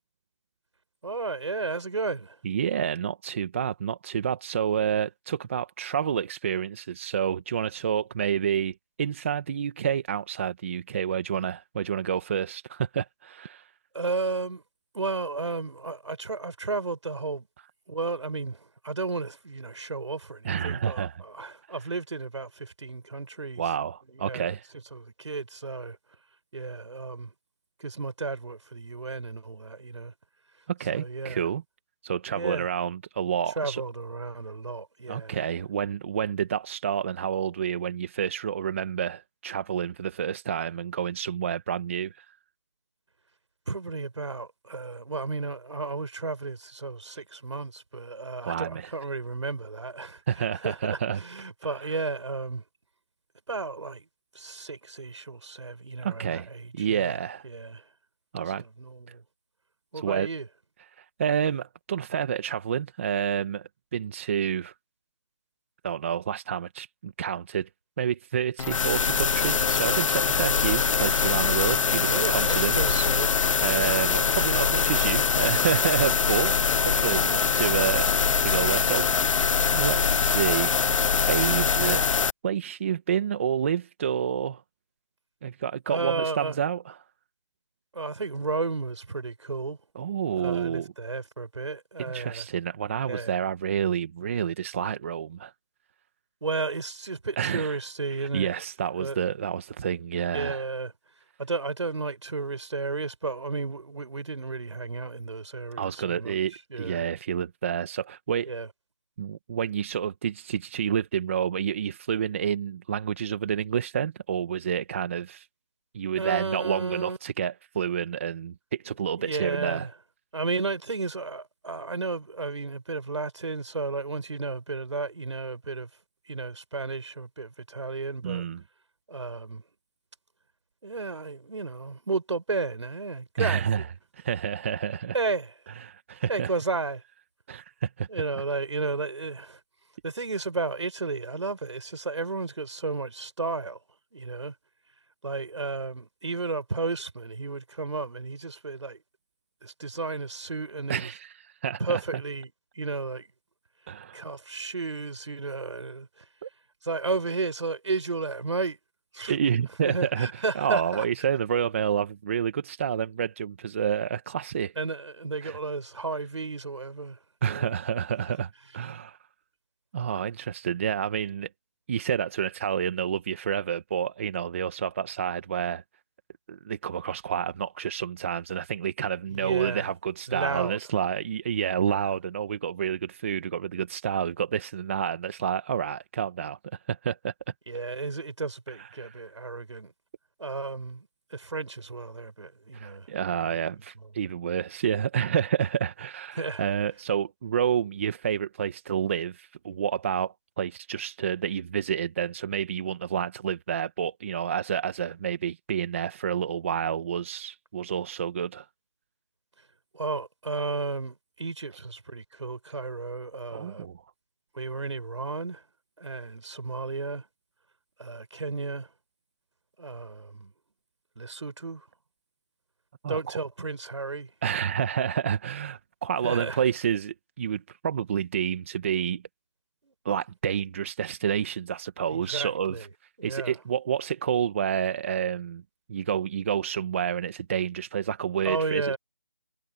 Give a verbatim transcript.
All right, yeah, how's it going? Yeah, not too bad, not too bad. So, uh, talk about travel experiences. So, do you want to talk maybe inside the U K, outside the U K? Where do you want to, where do you want to go first? Um, well, um, I, I tra I've traveled the whole world. I mean, I don't want to, you know, show off or anything, but uh, I've lived in about fifteen countries, Wow. yeah, Okay. since I was a kid. So, yeah, um, because my dad worked for the U N and all that, you know. So, Okay. yeah, Cool. So, traveling yeah, around a lot. So, traveled around a lot. Yeah. okay. When when did that start? And how old were you when you first sort of remember traveling for the first time and going somewhere brand new? Probably about, uh, well, I mean, I, I was traveling since I was six months, but uh, I don't, I Blimey. can't really remember that. But yeah, um, it's about like six-ish or seven, you know, around that Okay. age. Yeah, Yeah. yeah, All just right. sort of normal. What So about where you? um I've done a fair bit of traveling. Um been to I don't know, last time I t- counted maybe thirty, forty countries. So I've been to a fair few places around the world, a few different Yeah, fair continents. play. Um probably not as much as you, but still love to uh to go there. So let's see. Favorite place you've been or lived, or have you got got one that Uh, stands out? I, I think Rome was pretty cool. Uh, I Oh, lived there for a bit. Uh, interesting. When I was yeah. there, I really, really disliked Rome. Well, it's just a bit touristy, isn't it? Yes, that was But the that was the thing. Yeah. yeah, I don't I don't like tourist areas, but I mean we we didn't really hang out in those I areas was so gonna, eh, much. Yeah, yeah, if you lived there. So wait, yeah. w- when you sort of did, did so you lived in Rome, you you fluent in languages other than English then, or was it kind of you were there not long enough Um, to get fluent and picked up little bits here and yeah. there? I mean, like, the thing is, uh, uh, I know, I mean, a bit of Latin, so like once you know a bit of that, you know a bit of, you know, Spanish or a bit of Italian, but Hmm. um, yeah, I, you know, molto bene, eh, grazie. Eh, eh, cos'hai? You know, like, you know, like, uh, the thing is about Italy, I love it. It's just like everyone's got so much style, you know? Like, um, even our postman, he would come up and he just wear like this designer suit and these perfectly, you know, like cuff shoes, you know. And it's like over here, it's like, is your letter, mate? Oh, what are you saying? The Royal Mail have really good style. Them red jumpers are, are classy. and, uh, and they got all those high V's or whatever. Yeah. Oh, interesting. Yeah, I mean, you say that to an Italian, they'll love you forever, but you know, they also have that side where they come across quite obnoxious sometimes, and I think they kind of know that they Yeah. have good style, and Loud. it's like, y- yeah, loud, and oh, we've got really good food, we've got really good style, we've got this and that, and it's like, all right, calm down. Yeah, it, is, it does a bit get a bit arrogant. Um, the French as well, they're a bit, you know, Ah, yeah, arrogant as well. even worse, yeah. Uh, so Rome, your favorite place to live. What about place just to, that you've visited then? So maybe you wouldn't have liked to live there, but you know, as a as a maybe being there for a little while was was also good. Well, um, Egypt was pretty cool. Cairo. Uh, Oh, we were in Iran and Somalia, uh, Kenya, um, Lesotho. oh, Don't tell cool. Prince Harry. Quite a lot of them places you would probably deem to be like dangerous destinations, I suppose. Sort of, Exactly. is it Yeah. what what's it called where um you go you go somewhere and it's a dangerous place, like a word Oh for it? Is yeah. it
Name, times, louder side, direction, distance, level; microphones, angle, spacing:
voice 1, 1.0-2.4 4.7-5.0 13.9-14.6 14.9-17.5 17.9-23.6 24.1-24.5 24.9-26.0 26.5-27.3 27.8-30.1 30.9-31.5 32.3-32.7 33.6-35.4 43.7-52.6 53.5-54.1 54.3-57.1 57.4-57.9 58.4-59.2 59.9-60.5 71.8-73.3 77.1-77.3 85.9-86.6 87.9-89.8 90.3-92.5 93.0-93.3 94.2-94.4 96.4-98.5 99.0-99.3 100.3-100.9 101.4-107.0 108.5-108.7 116.2-117.2 118.9-119.9 120.3-125.9 126.3-128.5 129.1-129.6 130.8-133.8 135.1-135.6 136.3-137.0 138.1-139.6 140.0-143.8 144.1-144.5 145.2-149.0 149.6-151.1 151.8-153.3 154.1-156.3 156.8-158.8 159.1-159.4 159.8-161.0 164.8-167.2 167.5-167.7 179.0-179.9 180.3-180.8 181.9-182.1 187.7-189.9 190.4-193.1 193.4-193.6 194.2-194.3 196.3-196.6 209.9-213.9 214.5-215.6 216.0-217.3 218.0-218.9 219.8-220.5 221.2-221.9 223.1-224.3 226.2-226.6 229.8-229.9 232.1-232.8 233.2-233.6 238.4-239.0, right 4 dB, 60° right, 6.0 m, -33 dB
voice 2, 2.4-13.7 20.4-21.2 23.6-24.7 30.7-31.6 32.0-33.8 35.1-42.4 48.4-48.9 50.3-51.2 51.6-51.9 56.0-57.4 58.3-58.6 59.9-60.3 61.0-64.7 65.8-67.7 68.0-73.1 73.6-76.6 76.8-78.1 78.4-80.9 81.3-82.0 82.4-84.6 85.4-87.0 89.9-90.9 92.0-95.5 97.4-97.8 98.3-100.7 105.8-108.5 109.2-115.5 115.9-119.9 128.2-128.6 133.4-133.8 134.2-135.1 135.8-136.5 137.5-138.1 150.9-151.3 151.6-152.0 153.9-154.2 156.4-156.5 159.3-160.3 160.5-164.7 165.4-165.6 167.4-169.2 169.9-171.5 171.9-175.8 176.5-186.6 186.9-187.3 188.9-189.1 192.7-208.7 213.5-214.0 223.0-223.4 224.4-229.2 230.0-232.9 233.2-235.6 235.9-238.9, right 8 dB, 25° right, 1.4 m, -29 dB
sound 1, 68.6-82.3, left 6 dB, 70° left, 0.4 m, -23 dB
figure-of-eight pair, 170°, 17 cm